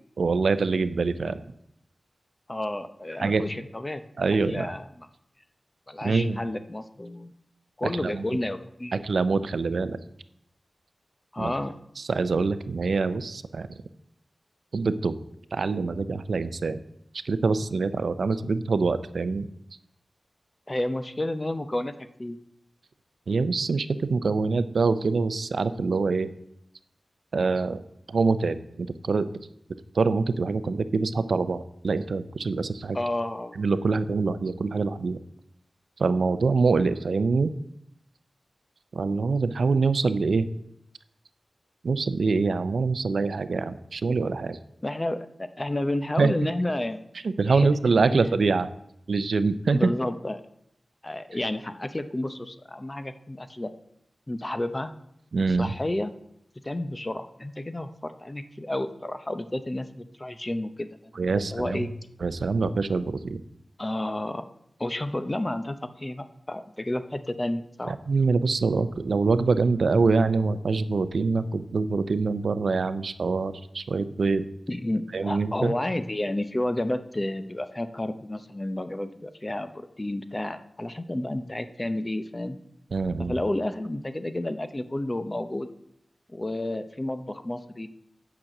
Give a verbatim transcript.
والله ده اللي جه في بالي فعلا. اه حاجه. كشري طبيعي، ايوه. أكلة ملهاش مم. حل في مصر، وكله اكله جايبه لنا كتير. اكله موت، خلي بالك. اه. بس عايز اقول لك ان هي، بص يعني، طب التوب تعلم مزاج احلى انسان. مشكلتها بس ان هي لو اتعملت في البيت بتاخد وقت، فاهمني. هي المشكلة إن هي مكوناتها كتير. هي بص مش حته مكونات بقى وكده، بس عارف اللي هو ايه. آه هو متعب. انت بتقرر بتختار، ممكن تبقى حاجه مكوناتها كتير بس تحط على بعض. لا، انت الكشري للاسف في حاجه اه. تعمل له كل حاجه، تعمل لوحديها كل حاجه لوحديها. فالموضوع مقلق، فاهمني. فاللي هو بنحاول نوصل لايه. نوصل لايه ايه يا عم، ولا نوصل لاي حاجه يا عم، مش شغلي ولا حاجه. ما احنا احنا بنحاول إن احنا بنحاول نوصل لاكله سريعه للجيم. بالظبط. يعني أكلة تكون، بص بص، أهم حاجة تكون أكلة أنت حاببها، امم صحية، بتتعمل بسرعة. أنت كده وفرت علينا كتير قوي بصراحة، وبالذات الناس اللي بتروح الجيم وكده، فاهم؟ ويا اللي هو سلام. إيه. ويا سلام لو فيها شويه بروتين. آه وشوف، لا ما أنت طبيعي بقى، أنت كده في حتة تانية يا بصراحة. عم، بص، لو الوج- لو الوجبه جامده قوي يعني وما فيهاش بروتين، ناخد البروتين من بره يا عم، مش حوار شويه بيض. فاهمني انت. هو عادي يعني، في وجبات بيبقى فيها كارب مثلا، وجبات بيبقى فيها بروتين بتاع، على حسب بقى أنت عايز تعمل إيه، فاهم؟ ففي امم الأول والآخر أنت كده كده الأكل كله موجود، وفي مطبخ مصري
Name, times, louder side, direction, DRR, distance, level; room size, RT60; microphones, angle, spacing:
voice 1, 0.2-1.4 3.2-3.4 4.2-4.7 6.0-6.4 8.0-8.3 8.9-10.0 11.4-11.5 12.0-13.7 14.7-15.2 15.5-16.8 17.2-19.5 23.3-26.3 27.3-27.8 28.1-29.3 29.9-33.0 33.6-35.2 36.0-37.5 38.9-40.5 41.8-44.6 46.2-46.3 47.2-48.7 49.1-49.9 55.3-55.7 61.2-61.9 62.2-63.4 67.8-74.4 75.1-75.7 82.9-83.4, right 4 dB, 85° right, 13 dB, 0.5 m, -25 dB
voice 2, 2.5-4.0 4.5-5.1 5.9-7.3 7.8-9.0 11.3-11.7 20.7-21.9 22.2-22.4 32.9-33.5 44.8-47.0 47.5-47.7 48.1-48.4 49.7-50.4 51.0-53.7 54.3-54.9 55.5-56.1 56.6-61.1 61.4-61.9 63.8-64.5 64.8-67.9 74.7-82.6 83.2-85.7 86.3-87.9, left 1 dB, 25° left, 10 dB, 0.7 m, -31 dB
8.7 x 6.1 x 6.5 m, 0.76 s
wide cardioid pair, 85°, 0 cm